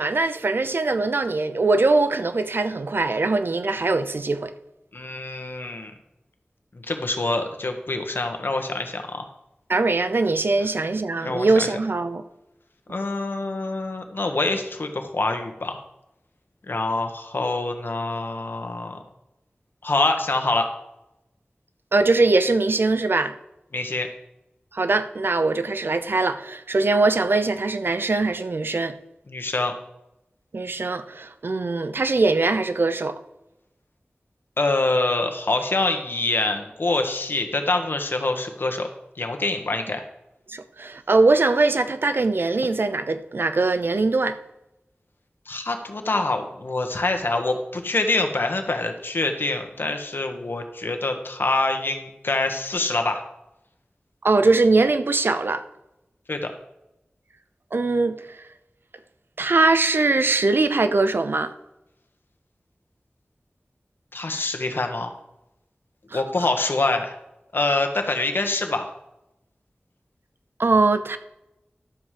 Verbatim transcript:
啊，那反正现在轮到你，我觉得我可能会猜得很快，然后你应该还有一次机会。嗯，你这么说就不友善了，让我想一想啊。Sorry 啊，那你先想一想，你有想好？嗯，那我也出一个华语吧。然后呢，好了，想好了。呃，就是也是明星是吧？明星。好的，那我就开始来猜了。首先，我想问一下，他是男生还是女生？女生。女生，嗯，他是演员还是歌手？呃，好像演过戏，但大部分时候是歌手，演过电影吧，应该。呃，我想问一下，他大概年龄在哪个哪个年龄段？他多大？我猜一猜，我不确定，百分百的确定，但是我觉得他应该四十了吧？哦，就是年龄不小了。对的。嗯，他是实力派歌手吗？他是实力派吗？我不好说哎，呃，但感觉应该是吧。哦，他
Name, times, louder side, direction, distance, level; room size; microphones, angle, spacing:
voice 1, 0.0-4.5 9.7-12.2 21.9-23.3 24.7-29.0 30.5-33.2 40.5-44.4 54.2-55.6 57.7-58.4 59.4-61.5 66.1-66.2 70.6-71.2, right 3 dB, 75° right, 0.7 m, -21 dB
voice 2, 4.9-5.9 6.7-9.3 11.1-11.7 12.9-15.8 16.7-19.0 19.8-20.7 23.7-24.1 29.3-29.7 34.6-38.9 39.2-40.0 45.5-53.2 56.3-56.5 64.1-65.1 66.1-67.1 67.5-68.9, left 2 dB, 70° left, 1.4 m, -25 dB
12.0 x 4.8 x 7.5 m
wide cardioid pair, 60°, 4 cm